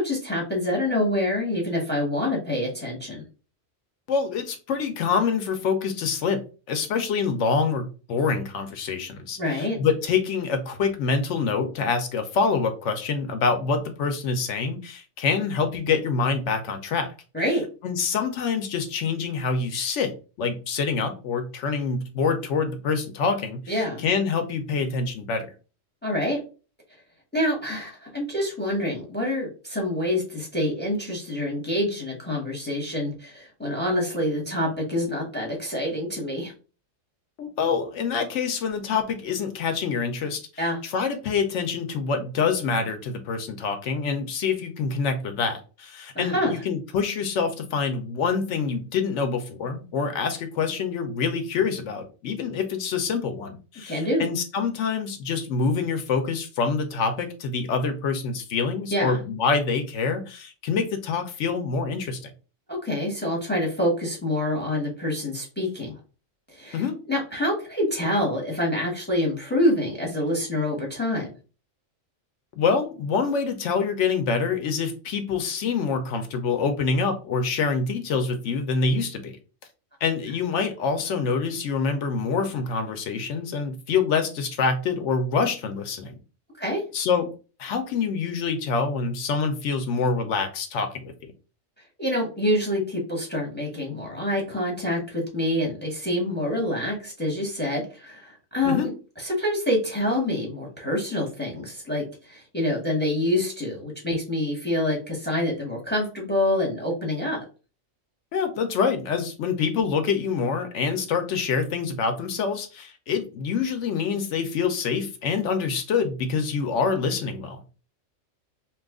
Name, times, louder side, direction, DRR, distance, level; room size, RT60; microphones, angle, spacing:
voice 1, 0.0-3.2 9.4-9.8 17.3-17.6 23.7-24.0 26.0-26.4 27.3-36.5 40.6-40.8 46.1-46.6 53.9-54.3 58.9-59.2 62.7-66.0 66.5-66.8 67.1-71.3 86.6-86.8 92.0-98.9 99.2-107.4, left 1 dB, 10° left, 0 dB, 0.9 m, -26 dB
voice 2, 4.1-17.1 17.8-25.5 37.4-40.4 40.8-62.3 66.7-67.0 72.5-79.4 80.0-86.1 86.9-87.3 87.6-91.3 98.7-98.9 108.3-117.6, left 5 dB, 70° left, 7 dB, 0.9 m, -26 dB
2.8 x 2.3 x 3.5 m, 0.34 s
omnidirectional pair, 1.3 m